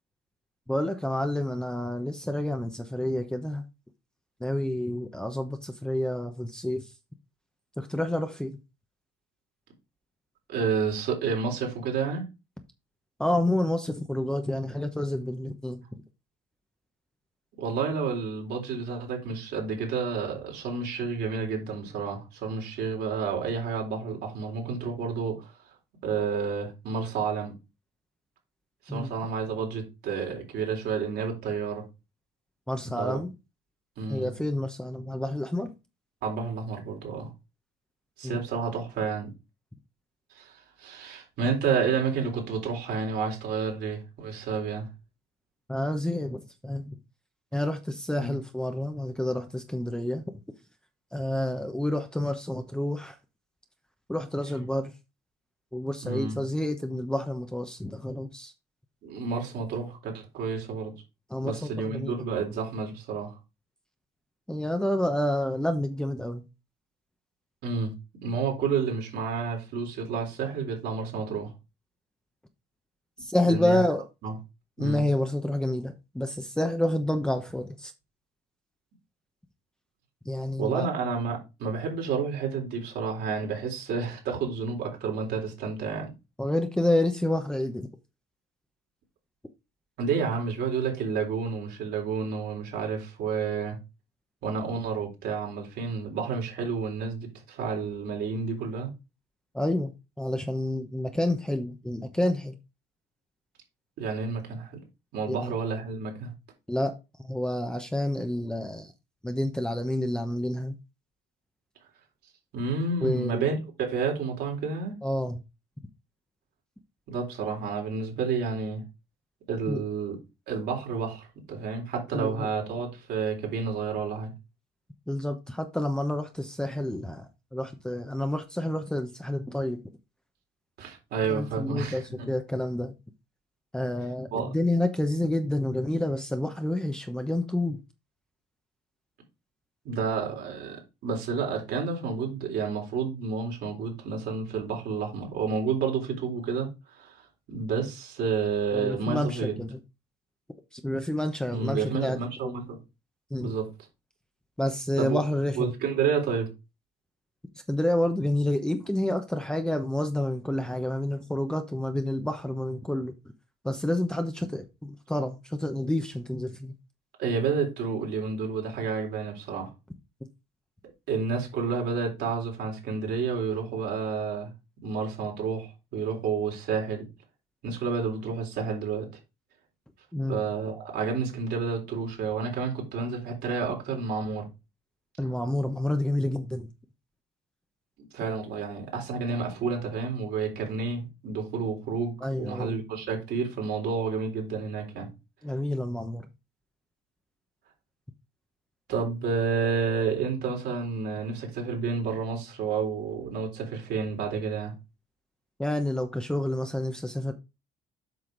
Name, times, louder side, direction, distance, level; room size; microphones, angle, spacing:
voice 1, 0.7-3.6 4.4-6.9 7.8-8.6 13.2-15.8 28.9-29.1 32.7-33.3 34.1-35.7 38.2-38.4 45.7-47.0 47.5-50.2 51.1-53.1 54.1-54.9 55.7-58.5 61.3-62.2 64.5-66.5 73.2-74.0 74.8-77.9 80.2-80.9 86.4-87.9 99.5-102.5 105.3-105.5 106.7-108.9 109.2-110.7 113.0-113.5 115.0-115.4 119.7-119.8 122.1-122.5 125.1-129.8 131.3-132.9 133.7-137.8 148.7-149.8 150.7-152.5 153.3-153.5 154.6-155.7 157.7-163.1 163.6-166.7 180.1-180.4 185.2-186.7 192.2-192.8 195.4-196.2 205.6-207.3, left 1 dB, 5° left, 0.9 m, -29 dB
voice 2, 10.5-12.3 17.6-25.5 26.0-27.5 28.9-31.8 32.9-33.2 34.0-34.3 36.2-37.3 38.2-39.3 40.3-44.9 48.2-48.3 56.0-56.4 59.0-60.9 61.4-63.3 67.6-67.9 68.2-71.5 73.4-73.8 74.2-74.3 74.8-75.0 80.6-86.1 90.0-93.8 94.4-98.9 104.0-104.8 105.1-106.3 112.5-114.9 117.1-118.8 119.5-120.2 120.5-124.3 130.8-132.3 134.3-134.5 139.9-149.6 151.5-152.8 153.4-153.7 155.0-155.2 155.6-156.5 167.2-169.7 171.1-174.5 174.8-177.1 177.6-179.1 180.3-184.5 188.1-195.1 198.9-204.7, right 5 dB, 75° right, 3.8 m, -30 dB
7.8 x 5.7 x 3.9 m
cardioid pair, 110°, 17 cm